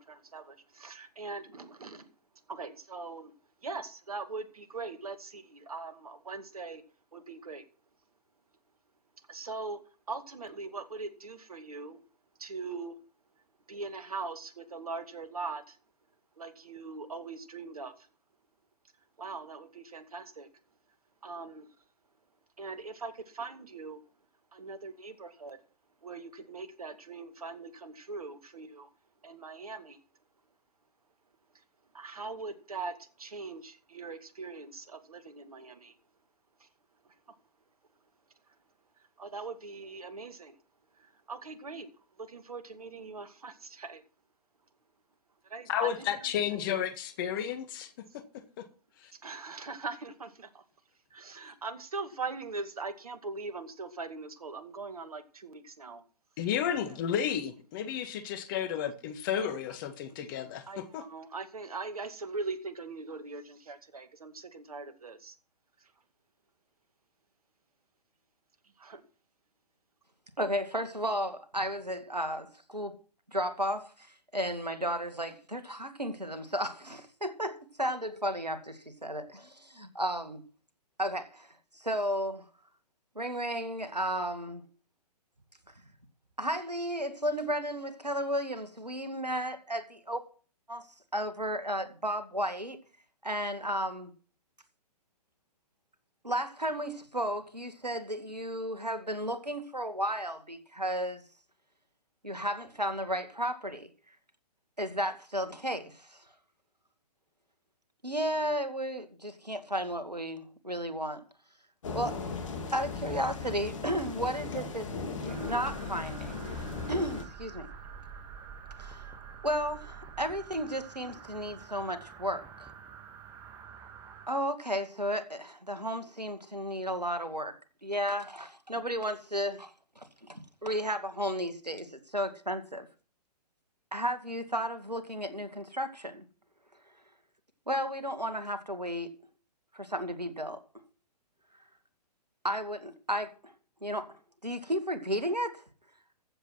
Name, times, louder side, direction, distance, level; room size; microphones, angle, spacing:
voice 1, 0.0-2.1 2.5-3.3 3.6-6.8 7.1-7.6 9.3-9.8 10.1-12.0 12.4-13.0 13.7-15.8 16.4-18.1 19.2-20.5 21.2-21.7 22.6-24.0 24.5-25.6 26.0-28.9 29.2-30.0 31.5-31.6 31.9-35.9 36.6-36.7 37.0-37.2 39.2-40.6 40.9-41.9 42.2-44.0 45.4-46.3 48.1-48.2 49.1-50.6 51.1-56.0 56.7-57.0 60.7-65.4 65.8-65.9 68.8-69.0, right 4 dB, 65° right, 2.3 m, -41 dB
voice 2, 45.7-47.9 48.6-48.7 56.4-61.0, left 9 dB, 30° left, 1.7 m, -32 dB
voice 3, 70.4-73.0 73.3-74.1 74.3-80.4 81.0-81.5 81.7-82.5 83.2-84.6 86.4-90.2 90.7-90.9 91.1-92.8 93.2-94.1 96.2-101.2 102.2-103.9 104.8-106.2 108.0-111.2 111.9-112.1 112.7-114.9 115.2-116.6 116.9-117.7 118.8-119.0 119.4-122.7 124.3-127.5 127.8-131.9 132.1-132.9 133.9-136.2 137.7-139.1 139.7-140.6 142.4-143.5 143.8-144.0 144.4-145.6, equal, 90° right, 2.3 m, -33 dB
sound 1, 111.8-117.2, left 4 dB, 50° left, 3.1 m, -37 dB
sound 2, 115.3-124.3, right 6 dB, 15° right, 2.1 m, -47 dB
15.0 x 8.1 x 6.1 m
figure-of-eight pair, 125°, 20 cm